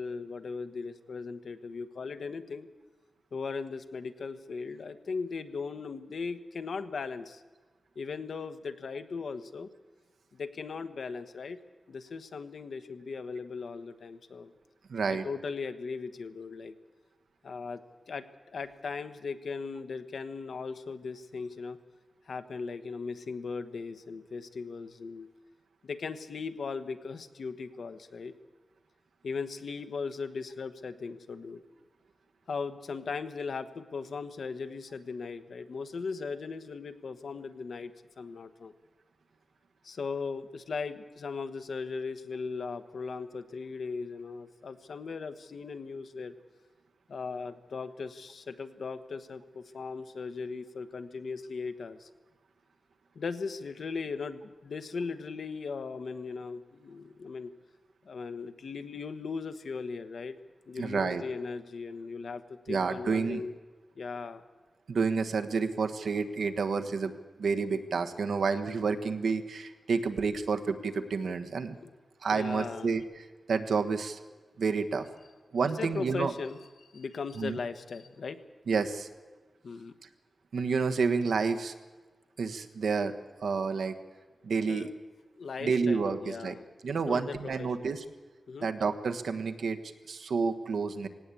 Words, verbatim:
whatever the representative you call it anything, who are in this medical field, I think they don't they cannot balance. Even though if they try to also, they cannot balance, right? This is something they should be available all the time. So I Right. totally agree with you, dude. Like uh, at at times they can there can also these things, you know, happen, like, you know, missing birthdays and festivals, and they can sleep all because duty calls, right? Even sleep also disrupts, I think so, dude. How sometimes they'll have to perform surgeries at the night, right? Most of the surgeries will be performed at the night, if I'm not wrong. So it's like some of the surgeries will uh, prolong for three days. You know, I've, I've somewhere I've seen a news where uh, doctors, set of doctors have performed surgery for continuously eight hours. Does this literally, you know, this will literally, uh, I mean, you know, I mean, I mean, it, li- you'll lose a fuel here, right? You lose the Right. energy, and you'll have to think Yeah, on doing running. Yeah, doing a surgery for straight eight hours is a very big task. You know, while we working, we take breaks for fifty fifty minutes, and I must yeah. say that job is very tough. One Once a thing, you know. profession becomes their Hmm. lifestyle, right? Yes. Hmm. I mean, you know, saving lives is their uh, like daily The daily lifestyle, work is yeah. like, you know, It's not one a thing I profession. noticed, Hmm. that doctors communicate so close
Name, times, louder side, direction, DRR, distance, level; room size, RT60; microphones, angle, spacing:
voice 1, 0.0-2.7 3.3-7.4 7.9-9.7 10.3-11.6 11.9-14.5 15.1-16.7 17.4-17.8 18.1-21.8 22.3-25.3 25.8-28.3 29.2-31.6 32.5-38.7 39.8-46.3 47.1-52.1 53.1-57.5 58.0-60.3 60.7-63.6 64.0-64.4 71.8-72.0 72.3-72.9 75.7-78.4 79.6-79.9 84.6-84.9 85.4-86.7 87.1-87.9 88.5-88.7, left 4 dB, 70° left, 10 dB, 1.2 m, -38 dB
voice 2, 14.9-15.2 60.8-61.2 62.7-63.4 64.9-67.1 67.4-71.8 72.2-73.0 73.5-74.2 74.6-75.0 75.5-76.3 77.4-77.6 78.7-79.1 80.5-81.7 82.4-83.1 83.4-83.9 84.4-84.9 85.6-86.5 86.8-88.0 88.6-89.8 90.1-91.1, right 5 dB, 80° right, 7 dB, 1.4 m, -29 dB
18.0 x 17.5 x 8.5 m, 1.3 s
wide cardioid pair, 130°, 0 cm